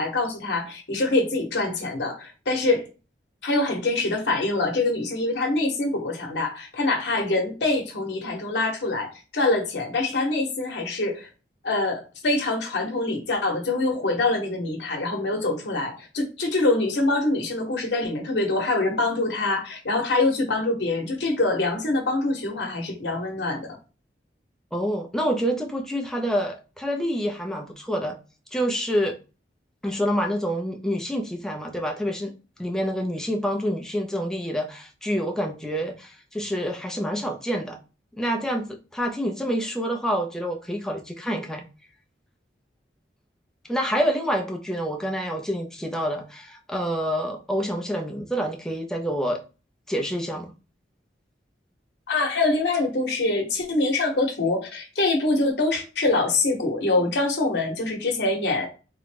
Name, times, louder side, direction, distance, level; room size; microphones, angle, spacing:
voice 1, 0.0-2.9 3.4-11.3 11.6-23.8 52.1-58.7, left 2 dB, 75° left, 0.9 m, -24 dB
voice 2, 24.7-28.2 28.5-29.2 29.8-32.3 32.6-37.8 38.1-41.7 43.7-49.4 49.9-50.5, equal, 5° left, 0.5 m, -27 dB
3.7 x 2.1 x 3.3 m
head